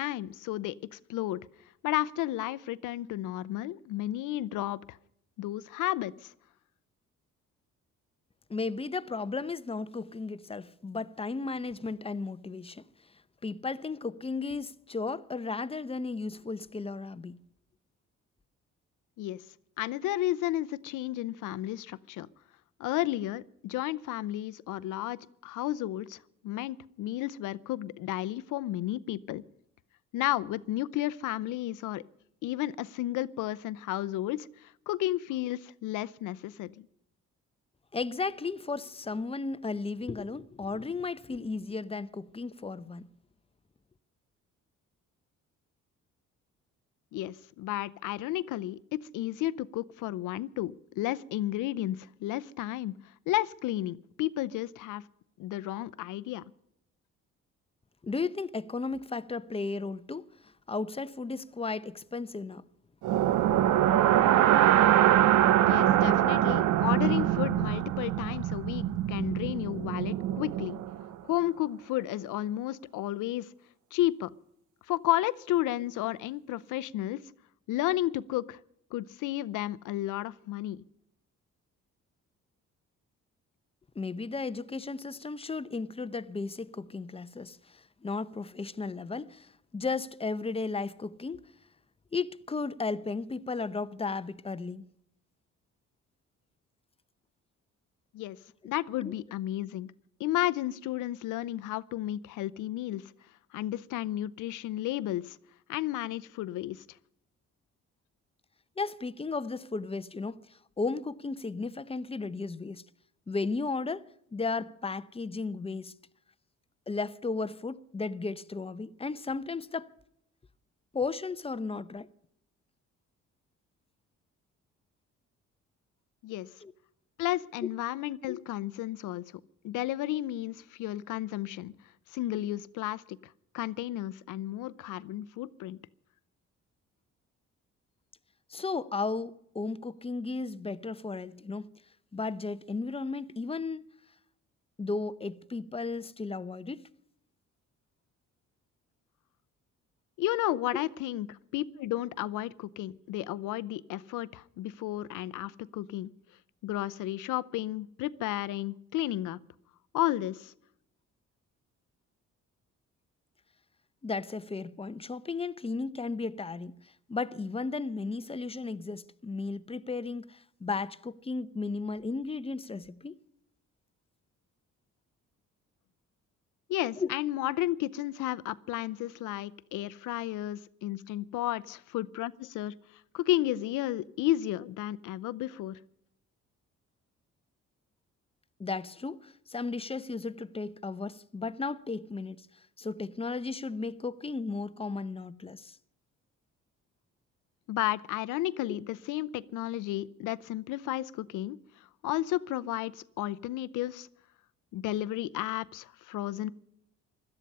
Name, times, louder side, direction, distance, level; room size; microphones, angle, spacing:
voice 1, 0.0-1.5 1.8-5.0 5.4-6.3 19.2-19.4 19.8-22.3 22.8-29.4 30.1-32.0 32.4-36.9 47.1-52.9 53.3-55.0 55.4-56.4 65.6-70.8 71.2-73.5 73.9-74.3 74.9-77.2 77.7-78.6 78.9-80.8 98.1-98.4 98.6-99.9 100.2-103.1 103.5-105.4 105.7-106.8 126.2-126.5 127.2-129.2 129.6-131.7 132.1-135.8 150.2-156.1 156.6-159.4 159.9-160.5 176.7-182.7 183.1-185.8 197.7-204.1 204.7-206.5, left 15 dB, 85° left, 0.7 m, -32 dB
voice 2, 8.5-12.9 13.4-17.4 37.9-43.1 58.0-60.3 60.7-62.6 84.0-91.4 92.1-94.8 99.0-99.1 108.8-112.8 113.3-114.0 114.3-115.9 116.9-119.9 120.9-122.1 126.6-126.7 138.5-141.8 142.1-143.9 144.8-146.9 150.5-150.6 164.0-166.8 167.1-173.2 177.0-177.1 188.6-192.5 192.8-195.8, left 4 dB, 20° left, 0.7 m, -35 dB
sound 1, 63.0-71.1, right 12 dB, 85° right, 0.7 m, -24 dB
17.0 x 12.5 x 5.4 m
cardioid pair, 90°, 30 cm